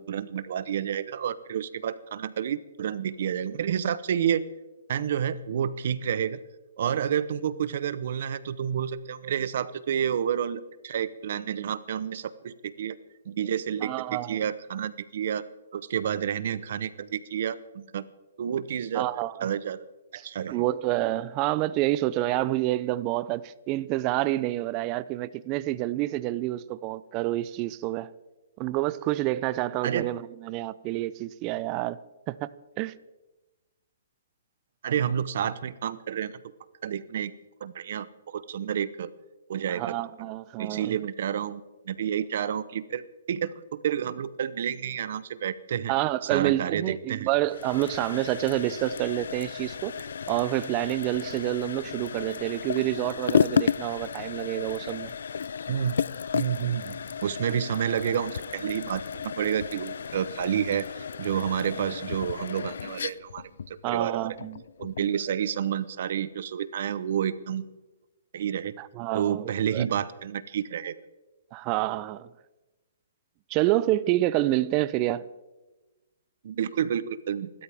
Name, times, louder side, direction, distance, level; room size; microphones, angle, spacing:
voice 1, 0.0-4.4 4.9-6.4 6.8-13.0 13.3-15.4 15.7-18.1 18.4-19.1 19.4-19.8 20.2-20.6 29.8-30.1 34.8-36.5 36.8-37.3 37.6-39.1 39.5-39.9 40.6-45.9 46.2-47.3 55.7-56.0 56.3-56.9 57.2-64.4 64.8-67.7 68.3-68.8 69.1-71.0 76.4-77.5, right 9 dB, 60° right, 0.8 m, -30 dB
voice 2, 13.8-14.4 18.9-19.5 20.2-28.1 28.6-32.0 32.3-32.5 32.8-32.9 39.7-40.9 45.9-55.1 63.8-64.6 68.8-69.9 71.5-72.3 73.5-75.3, right 16 dB, 30° right, 0.5 m, -28 dB
sound 1, 47.5-65.2, left 7 dB, 75° left, 0.4 m, -33 dB
26.0 x 13.0 x 3.5 m
hypercardioid pair, 150°, 0 cm